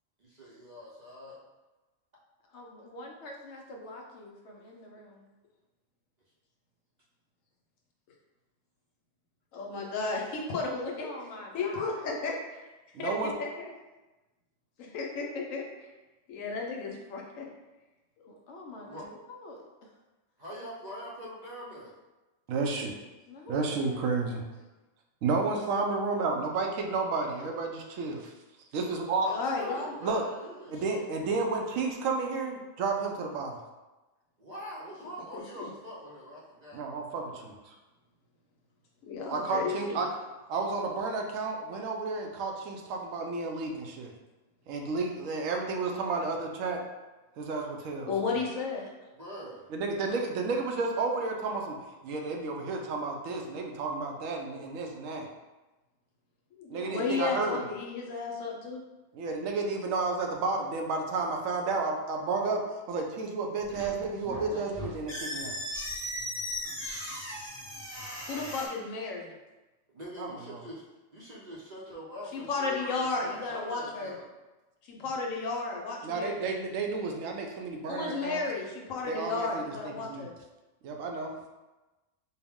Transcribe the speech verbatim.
You said you outside? Um, one person has to block you from in the room. Oh my God, he put him with it. Oh my he God. Put no one. Yeah, that nigga's friend. Oh my God. Oh. How y'all, why y'all put him down there? That shit. No. That shit crazy. No one's climbing the room out. Nobody kicked nobody. Everybody just chill. This is all. All right. Look, and then and then when Cheeks come in here, drop him to the bottom. Wow, what's wrong? Oh, you don't fuck with him. I forgot. No, I don't fuck with Cheeks. Yeah, I caught Chinks. I, I was on the burner account, went over there and caught Chinks talking about me and Leak and shit. And Leak, everything was talking about the other chat. His ass would tell. Well, what he said? The nigga, the nigga, the nigga was just over there talking about some. Yeah, they be over here talking about this, and they be talking about that, and, and this and that. Nigga didn't think I heard him. Eat his ass up too. Yeah, the nigga didn't even know I was at the bottom. Then by the time I found out, I, I brought up. I was like, Chinks, you a bitch ass nigga, you a bitch ass nigga. Then they kicked me out. Who the fuck is Mary? Nigga, you should just, you should just shut your mouth. She part of the yard. You gotta watch her. She part of the yard. Watch her. No, they, they, they knew it was me. I make so many burners. Who was Mary? She part of the yard. You gotta watch her. Yep, I know.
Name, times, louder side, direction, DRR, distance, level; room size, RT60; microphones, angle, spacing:
voice 1, 0.2-1.4 18.9-19.0 20.4-21.9 29.2-31.1 34.4-36.9 49.2-49.7 50.0-50.1 67.8-68.0 69.9-70.8 71.1-74.2, equal, 45° right, -5 dB, 0.6 m, -44 dB
voice 2, 2.4-5.3 10.9-12.1 18.3-20.0 23.3-24.1, left 1 dB, 65° left, 0 dB, 0.9 m, -46 dB
voice 3, 9.6-11.1 11.5-12.3 13.0-13.1 13.4-13.7 14.8-15.6 16.3-17.5 29.3-29.9 35.6-35.7 39.1-40.0 48.1-48.9 56.6-58.8 68.3-69.3 72.3-74.1 74.9-76.5 77.9-80.3, left 4 dB, 85° left, 0 dB, 1.1 m, -33 dB
voice 4, 12.9-13.3 22.5-22.9 23.5-24.4 25.2-28.3 28.7-29.3 30.0-30.2 30.7-33.6 36.7-37.7 39.3-40.1 40.5-44.1 44.7-46.8 47.4-48.1 49.7-51.8 52.0-55.3 56.7-57.6 59.1-62.6 62.9-65.6 70.2-70.3 76.0-78.4 79.0-80.3 80.8-81.3, right 3 dB, 90° right, 2 dB, 1.0 m, -31 dB
sound 1, 63.6-68.7, left 1 dB, 10° left, 1.1 m, -37 dB
4.5 x 2.1 x 3.5 m, 1.1 s
omnidirectional pair, 1.3 m